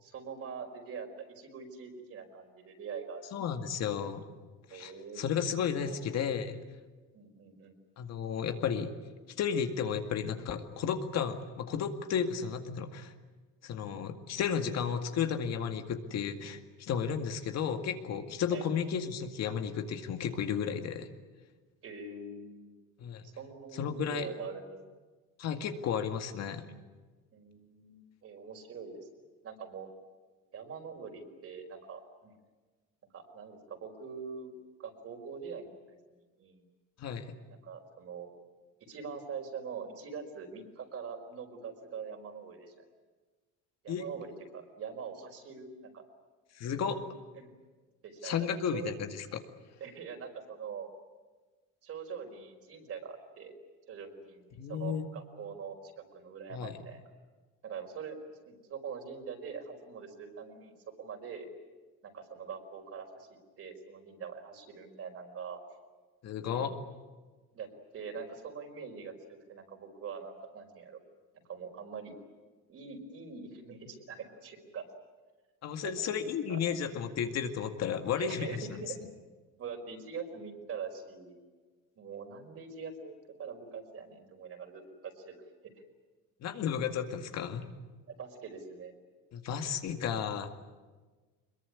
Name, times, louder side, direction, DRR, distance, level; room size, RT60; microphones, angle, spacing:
voice 1, 0.0-3.3 4.7-5.4 5.8-6.0 7.1-7.7 18.5-18.6 21.8-22.7 23.2-24.8 27.3-29.1 29.4-29.9 30.5-32.3 33.1-34.5 34.8-35.8 36.1-36.6 37.6-38.3 38.8-42.7 43.8-46.0 47.4-47.5 48.0-48.5 48.7-48.9 49.8-50.9 51.8-53.5 53.9-57.0 57.6-58.2 58.5-60.7 61.0-61.5 62.0-63.3 63.6-65.6 66.5-66.7 67.5-69.1 69.5-71.0 71.3-72.1 72.7-74.8 75.8-76.2 76.5-76.6 78.2-79.0 79.6-81.4 82.0-85.4 88.1-88.9, right 6 dB, 45° right, 4 dB, 5.1 m, -43 dB
voice 2, 3.3-4.2 4.7-6.6 8.0-8.9 9.4-13.1 13.6-21.1 23.0-23.2 23.7-24.3 25.4-26.7 37.0-37.3 43.9-44.0 46.6-47.0 48.2-49.3 54.6-55.0 56.5-56.7 66.2-66.7 75.6-78.6 86.4-87.7 89.3-90.5, left 7 dB, 55° left, 6 dB, 2.1 m, -33 dB
23.0 x 22.0 x 9.8 m, 1.3 s
cardioid pair, 130°, 31 cm